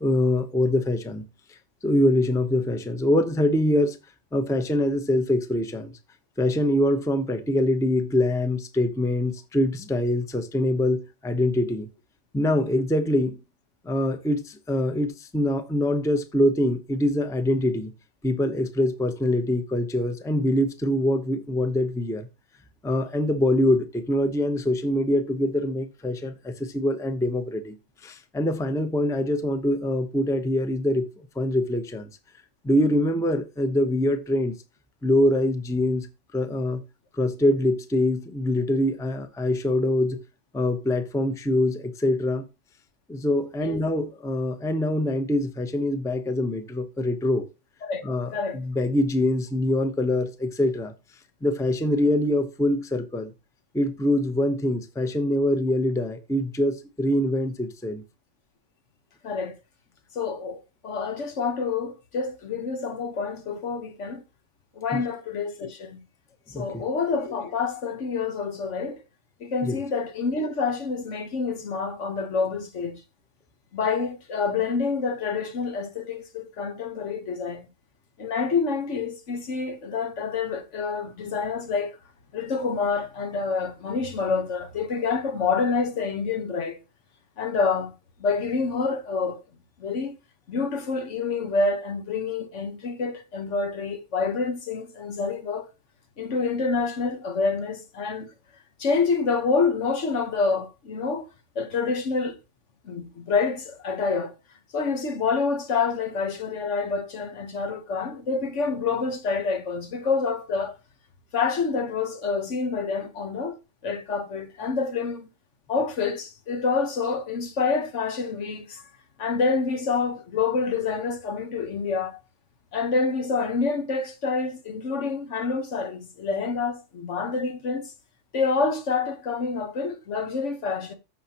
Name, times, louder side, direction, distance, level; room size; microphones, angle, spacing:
voice 1, 0.0-1.6 1.8-4.0 4.3-5.9 6.4-11.9 12.3-13.4 13.8-17.9 18.2-22.3 22.8-27.8 28.0-32.1 32.6-34.5 35.0-36.1 36.3-36.8 37.1-40.2 40.5-42.4 43.1-47.5 48.0-50.9 51.4-53.3 53.7-58.0 64.9-65.0 66.5-66.8 69.6-69.8, left 1 dB, 5° left, 0.6 m, -24 dB
voice 2, 59.2-59.5 60.1-64.2 64.7-66.0 66.5-69.0 69.4-73.0 73.7-77.7 78.2-82.0 82.3-86.8 87.4-87.9 88.2-89.4 89.8-90.2 90.5-95.7 96.2-98.3 98.8-101.3 101.5-102.4 102.8-104.3 104.7-110.8 111.3-113.6 113.8-115.3 115.7-118.8 119.2-122.2 122.7-127.9 128.3-130.9, left 4 dB, 70° left, 1.5 m, -27 dB
14.0 x 5.3 x 2.9 m
omnidirectional pair, 1.3 m